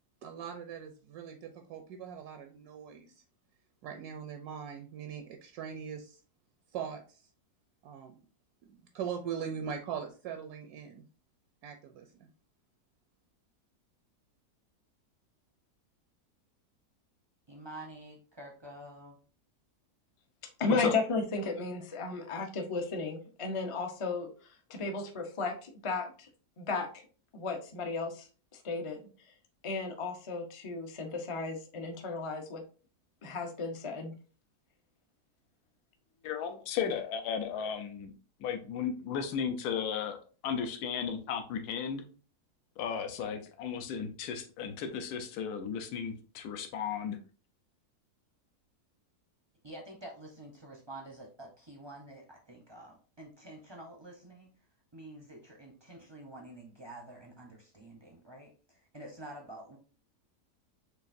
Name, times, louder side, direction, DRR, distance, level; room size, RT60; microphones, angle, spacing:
voice 1, 0.2-3.1 3.8-6.2 6.7-7.2 7.8-8.2 8.9-11.1 11.6-12.3, right 7 dB, 75° right, 5 dB, 1.1 m, -41 dB
voice 2, 17.5-19.2 49.6-54.5 54.9-58.5 58.9-59.8, right 1 dB, 30° right, 0 dB, 0.4 m, -48 dB
voice 3, 20.6-26.3 26.6-27.0 27.3-28.3 28.5-29.0 29.6-32.6 33.2-34.1, left 3 dB, 55° left, 3 dB, 0.3 m, -34 dB
voice 4, 36.2-38.1 38.4-40.2 40.4-42.1 42.8-47.2, left 7 dB, 75° left, 6 dB, 1.2 m, -35 dB
6.8 x 2.5 x 2.5 m, 0.38 s
omnidirectional pair, 1.7 m